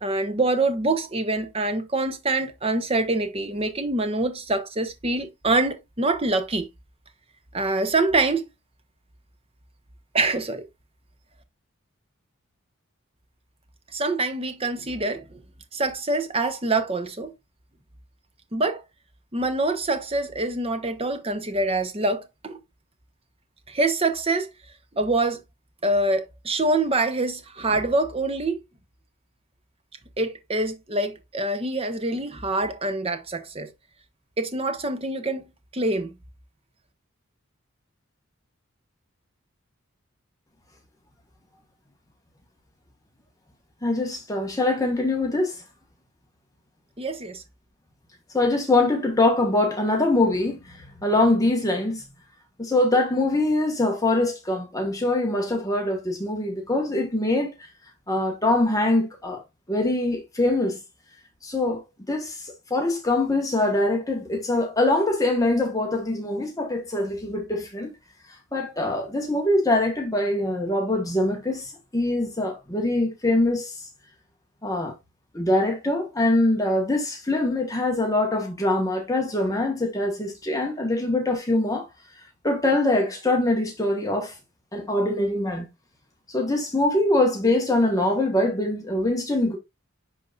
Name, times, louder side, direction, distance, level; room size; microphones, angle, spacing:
voice 1, 0.0-6.7 7.5-8.4 10.1-10.6 13.9-15.2 15.7-17.3 18.5-18.8 19.3-22.6 23.7-24.5 25.0-25.4 25.8-28.6 30.2-33.7 34.4-35.4 35.7-36.1 47.0-47.4, right 2 dB, 25° right, 0.9 m, -25 dB
voice 2, 43.8-45.6 48.3-52.0 52.6-57.5 58.1-59.4 59.7-60.8 61.4-61.8 62.1-67.9 68.5-73.9 74.6-74.9 75.3-81.9 82.4-84.4 84.7-85.7 86.3-89.6, left 2 dB, 15° left, 1.3 m, -23 dB
10.5 x 3.8 x 2.5 m
head